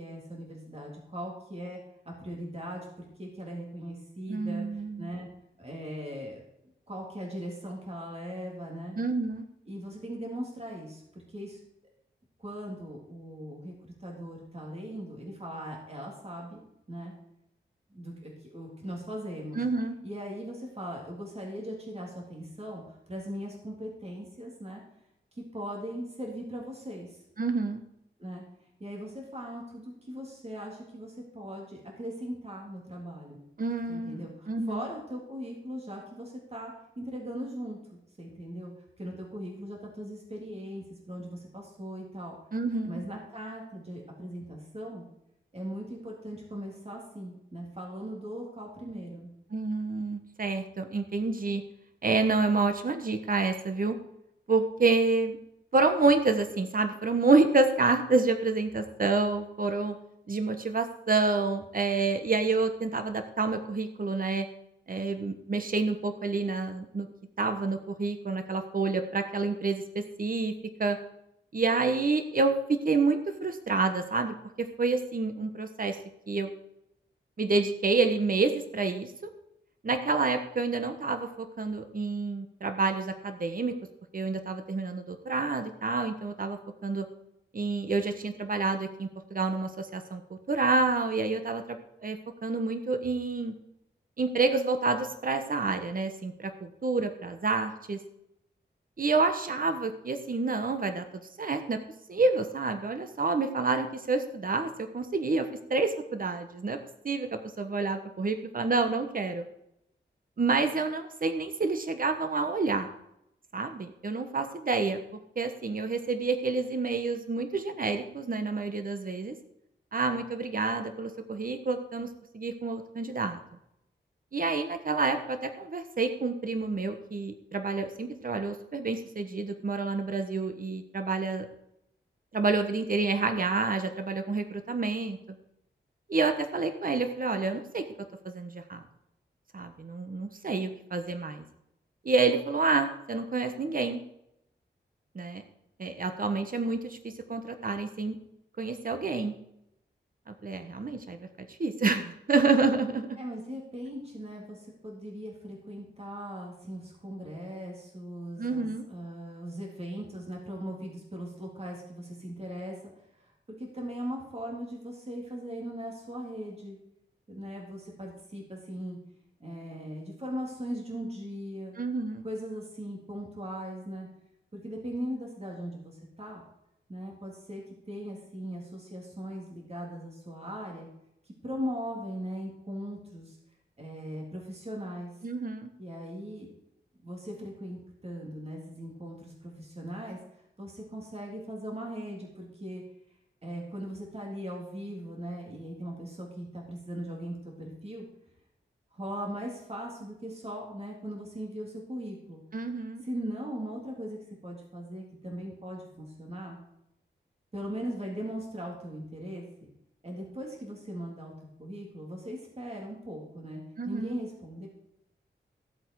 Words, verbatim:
é essa universidade, qual que é a prioridade, por que que ela é reconhecida, Uhum. né, eh, qual que é a direção que ela leva, né. Uhum. E você tem que demonstrar isso, porque isso quando o recrutador tá lendo, ele fala: "Ah, ela sabe, né, do que que o que nós fazemos". Uhum. E aí você fala: "Eu gostaria de atirar sua atenção para as minhas competências, né, que podem servir para vocês", Uhum. né. E aí você fala tudo que você acha que você pode acrescentar no trabalho, você Hum, entendeu? uhum. Fora o teu currículo já que você tá entregando junto, você entendeu? Porque no teu currículo já tá tuas experiências, por onde você passou e tal. Mas Uhum. na carta de apresentação, é muito importante começar assim, né, falando do local primeiro. Hum, certo, entendi. É, não, é uma ótima dica essa, viu. Porque foram muitas, assim, sabe, foram muitas cartas de apresentação, foram de motivação, eh, e aí eu tentava adaptar o meu currículo, né, eh, mexendo um pouco ali na no que estava no currículo, naquela folha, para aquela empresa específica. E aí eu fiquei muito frustrada, sabe, porque foi, assim, um processo que eu me dediquei ali meses para isso. Naquela época eu ainda não estava focando em trabalhos acadêmicos, porque eu ainda estava terminando o doutorado e tal, então eu estava focando em eu já tinha trabalhado aqui em Portugal numa associação cultural, e aí eu estava tra eh, focando muito em empregos voltados para essa área, né, assim, pra cultura, para as artes. E eu achava que, assim: "Não, vai dar tudo certo, não é possível, sabe, olha só, me falaram que se eu estudasse eu conseguia, eu fiz três faculdades, não é possível que a pessoa vai olhar para o currículo e falar: 'Não, não quero'". Mas eu não sei nem se eles chegavam a olhar, sabe, eu não faço ideia, porque, assim, eu recebi aqueles e-mails muito genéricos, né, na maioria das vezes: "Ah, muito obrigada pelo seu currículo, optamos por seguir com outro candidato". E aí naquela época eu até conversei com um primo meu que trabalha sempre trabalhou super bem-sucedido, que mora lá no Brasil e trabalha trabalhou a vida inteira em R H, já trabalhou com recrutamento. E eu até falei com ele, eu falei: "Olha, eu não sei o que que eu tô fazendo de errado, sabe, não não sei o que fazer mais". E aí ele falou: "Ah, você não conhece ninguém, né, eh, atualmente é muito difícil contratarem sem conhecer alguém". Aí eu falei: "É, realmente, aí vai ficar difícil". É, mas de repente, né, você poderia frequentar, assim, os congressos, as Uhum. hã, os eventos, né, promovidos pelos locais que você se interessa, porque também é uma forma de você ir fazendo, né, a sua rede, né. Você participa, assim, eh, de formações de um dia, Uhum. coisas, assim, pontuais, né. Porque dependendo da cidade onde você tá, né, pode ser que tenha, assim, associações ligadas à sua área que promovem, né, encontros, eh, profissionais. Uhum. E aí, você frequentando, né, esses encontros profissionais, você consegue fazer uma rede, porque, eh, quando você tá ali ao vivo, né, e aí tem uma pessoa que tá precisando de alguém com o teu perfil, rola mais fácil do que só, né, quando você envia o seu currículo. Se Uhum. não, uma outra coisa que você pode fazer, que também pode funcionar, pelo menos vai demonstrar o teu interesse, é depois que você mandar o teu currículo, você espera um pouco, né, ninguém Uhum. responder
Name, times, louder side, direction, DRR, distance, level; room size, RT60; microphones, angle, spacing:
voice 1, 0.0-1.8 2.1-5.3 5.6-6.4 6.9-9.0 9.7-11.0 11.3-11.6 12.4-16.6 16.9-17.1 17.9-19.6 20.0-24.8 25.3-27.2 28.2-28.4 28.8-33.4 33.9-37.8 38.2-38.7 39.0-42.4 42.9-45.0 45.5-49.3 153.2-162.8 163.2-163.3 163.6-166.8 167.3-169.0 169.4-171.7 172.2-174.1 174.5-176.4 176.9-177.6 177.9-180.9 181.4-183.4 183.8-185.1 185.8-186.5 187.0-190.2 190.6-192.8 193.4-198.0 198.9-202.4 203.0-206.6 207.5-209.4 210.0-211.3 211.6-214.7, equal, 35° right, -1 dB, 3.5 m, -39 dB
voice 2, 4.3-5.1 9.0-9.4 19.5-19.9 27.4-27.8 33.6-34.9 42.5-43.0 49.5-51.6 52.0-54.0 54.5-55.4 55.7-60.0 60.3-64.5 64.9-67.1 67.4-70.5 70.8-71.0 71.5-76.0 76.3-76.5 77.4-79.1 79.8-83.7 84.1-87.1 87.5-93.5 94.2-98.0 99.0-101.8 102.1-104.7 104.9-106.8 107.0-109.4 110.4-112.9 113.5-115.0 115.4-119.3 119.9-122.1 122.3-123.4 124.3-131.5 132.3-135.2 136.1-137.8 138.2-138.8 139.5-141.4 142.0-144.0 145.1-145.4 145.8-148.2 148.6-149.3 150.3-153.2 158.4-158.8 171.8-172.2 185.2-185.7 202.5-203.0 213.8-214.2, right 3 dB, 50° right, 8 dB, 1.2 m, -28 dB
15.5 x 8.1 x 4.7 m, 0.80 s
wide cardioid pair, 90°, 19 cm